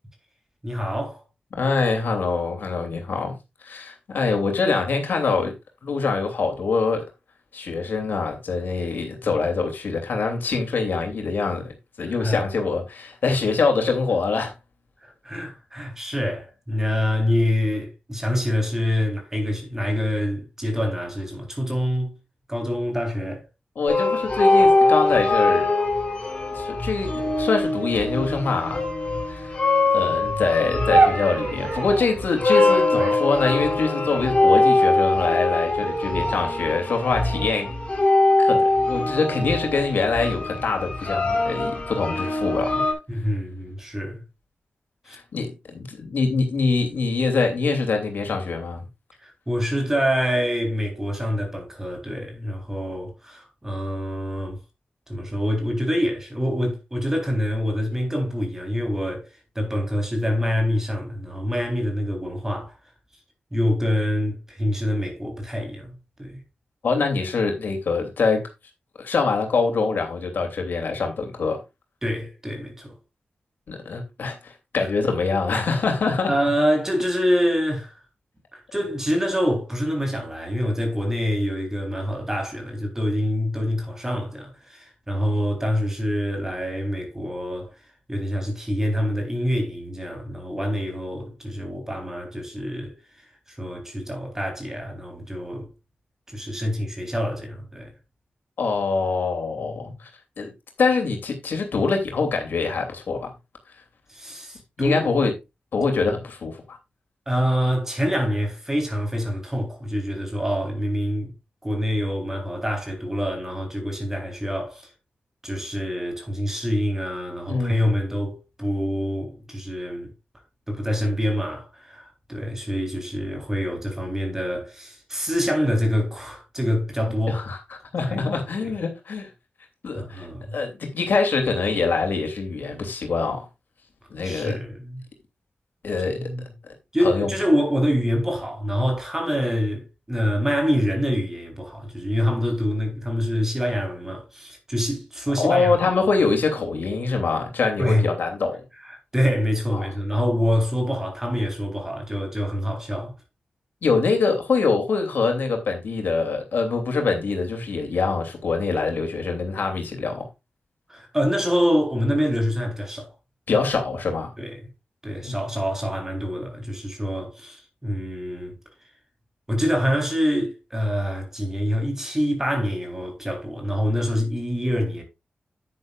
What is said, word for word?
你好。哎，hello，hello，你好。哎，我这两天看到路上有好多学生啊，在那里走来走去的，看他们青春洋溢的样子，又想起我在学校的生活了。是，那你想起的是哪一个学哪一个阶段呢？是什么？初中、高中、大学？我这不是最近刚在这儿，是这算是读研究生吧？呃，在在学校里边。不过这次这次怎么说呢？因为这次作为国际学生来来这里这边上学，说实话体验可能我觉得肯定是跟原来有很大的不相呃不同之处了。嗯哼，是。你你你你你也在你也是在那边上学吗？我是在美国上的本科，对，然后，嗯，怎么说？我我觉得也是，我我我觉得可能我的这边更不一样，因为我的本科是在迈阿密上的，然后迈阿密的那个文化又跟平时的美国不太一样，对。哦，那你是那个在上完了高中，然后就到这边来上本科，对对，没错。感觉怎么样啊？呃，就就是就其实那时候我不是那么想来，因为我在国内有一个蛮好的大学了，就都已经都已经考上了这样。然后当时是来美国，有点像是体验他们的音乐营这样。然后完了以后，就是我爸妈就是说去找我大姐啊，然后我们就就是申请学校了这样。对。哦，呃，但是你其其实读了以后感觉也还不错吧？应该不会不会觉得很不舒服吧？呃，前两年非常非常的痛苦，就觉得说，哦，明明国内有蛮好的大学读了，然后结果现在还需要就是重新适应啊，然后朋友们嗯，都不就是都不在身边嘛。对，所以就是会有这方面的思乡的这个苦这个比较多。嗯嗯，呃，一开始可能也来了，也是语言不习惯哦。那个是。朋友，就就是我我的语言不好，然后他们呃迈阿密人的语言也不好，就是因为他们都读那他们是西班牙人嘛，就西说西班牙哦，他们会有一些口音是吗？这样你会比较对难懂。对，没错没错。然后我说不好，他们也说不好，就就很好笑。有那个会有会和那个本地的，呃，不不是本地的，就是也一样是国内来的留学生，跟他们一起聊，呃，那时候我们那边留学生还比较少。比较少是吗？对对，少少少还蛮多的，就是说，嗯，我记得好像是呃几年以后，一七一八年以后比较多，然后那时候是一一二年。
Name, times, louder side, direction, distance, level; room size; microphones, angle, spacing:
voice 1, 0.6-1.2 12.0-12.5 15.0-22.1 22.5-23.4 30.3-30.4 43.1-44.2 45.1-45.2 49.2-54.6 55.1-59.3 59.6-62.8 63.5-66.4 72.0-72.9 76.3-77.9 78.5-87.7 88.1-92.9 93.5-95.7 96.3-97.9 104.1-105.1 107.3-111.3 111.6-114.9 115.4-120.1 120.7-127.4 128.1-128.2 128.6-128.7 129.9-130.6 134.2-135.0 136.1-136.5 136.9-145.9 147.8-148.1 148.8-153.1 160.9-163.1 164.4-164.7 165.0-168.6 169.5-175.0, equal, 15° right, 3.8 m, -26 dB
voice 2, 1.5-3.3 3.6-5.5 5.8-7.1 7.5-11.7 12.0-14.5 23.7-25.7 26.5-28.8 29.3-29.5 29.9-37.7 38.4-42.8 45.1-48.8 66.8-68.4 69.0-71.6 73.7-76.3 98.6-100.1 100.4-100.5 100.8-103.3 104.8-105.3 105.7-106.8 117.5-117.9 127.3-129.3 129.8-130.3 130.5-133.5 134.1-134.6 135.8-136.3 137.0-137.3 145.4-148.6 149.7-149.9 153.8-160.2 163.5-164.3 165.2-165.3, left 4 dB, 90° left, 3.0 m, -24 dB
sound 1, 23.9-42.9, left 2 dB, 30° left, 5.5 m, -22 dB
sound 2, 30.9-32.2 33.0-34.2 35.0-35.5 35.8-36.4 37.1-38.4 39.1-39.6, right 3 dB, 50° right, 1.4 m, -27 dB
9.9 x 9.6 x 2.5 m
wide cardioid pair, 120°, 3 cm